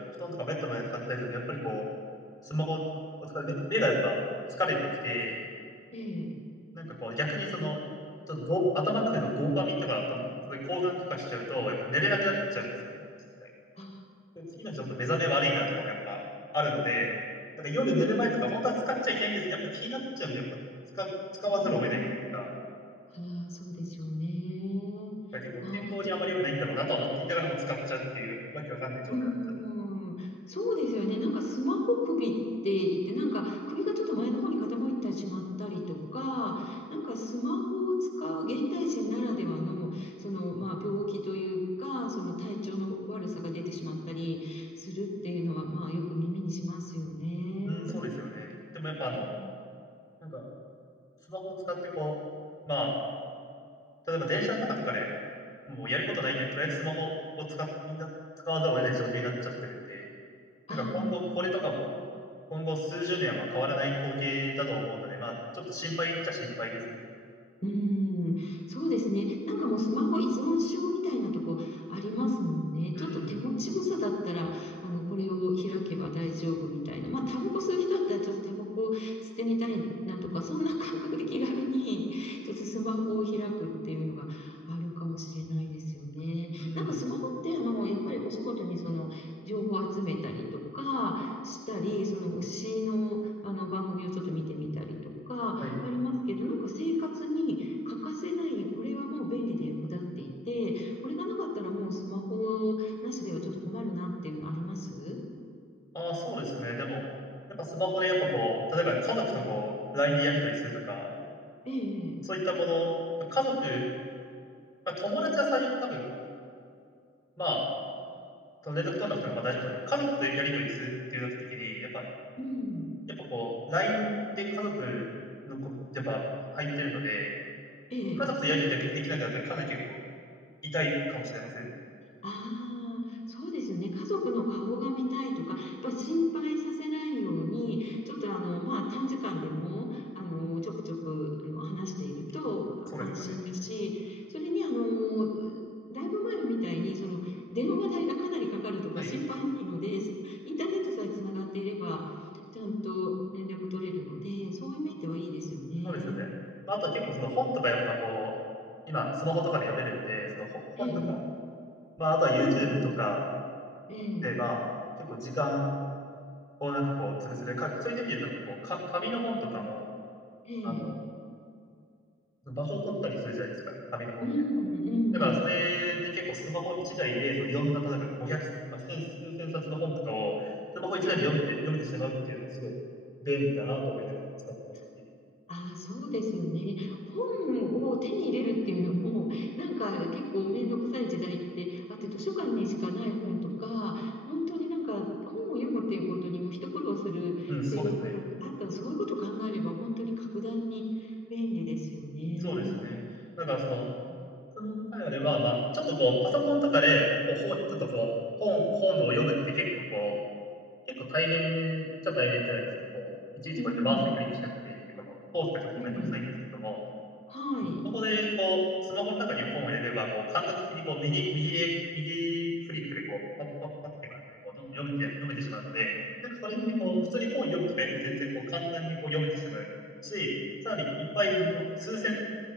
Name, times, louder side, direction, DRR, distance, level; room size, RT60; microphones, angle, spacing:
voice 1, 0.2-1.9 2.4-2.8 3.2-5.4 6.7-7.8 8.3-13.0 13.4-13.5 14.3-16.2 16.5-17.2 17.6-20.5 20.9-21.1 21.4-22.5 25.3-29.0 47.6-49.3 50.2-50.5 51.3-52.2 52.7-52.9 54.1-55.1 55.7-58.1 58.5-60.0 60.7-61.9 62.5-66.8 73.0-73.3 86.5-86.9 95.6-95.8 105.9-107.1 107.6-111.1 112.3-112.9 113.3-113.8 114.9-116.0 117.4-117.6 118.6-122.0 123.1-125.1 125.4-127.3 128.2-129.9 130.6-131.7 142.9-143.4 149.0-149.1 155.8-156.3 156.7-158.3 158.9-161.2 162.0-163.3 164.2-164.6 165.0-165.7 166.6-169.8 170.6-171.0 172.5-174.1 175.1-180.5 180.7-182.7 183.2-184.3 184.6-184.7 197.5-198.1 202.4-203.0 203.4-203.9 204.6-208.1 208.4-210.1 211.0-212.7 212.9-213.1 213.4-214.3 214.6-216.8 217.8-223.7 224.1-224.2 224.4-225.9 226.2-229.7 230.0-230.3 230.6-232.1, left 1 dB, 20° left, -1 dB, 6.3 m, -31 dB
voice 2, 5.9-6.3 13.8-14.0 17.8-18.3 21.5-22.0 23.1-25.1 25.6-26.0 29.1-32.3 32.6-48.0 49.1-49.5 60.7-61.3 67.6-105.2 111.7-112.1 122.4-122.9 127.9-128.2 132.2-152.0 152.5-156.2 160.8-161.2 162.3-162.8 163.9-164.3 170.4-170.9 174.2-175.4 181.0-181.3 185.5-195.0 195.3-200.8 201.3-202.9 213.6-214.0 215.8-216.1 217.3-217.8 226.5-227.1 231.3-231.5, left 1 dB, 35° left, 3 dB, 4.2 m, -32 dB
26.5 x 19.5 x 7.1 m, 2.3 s
head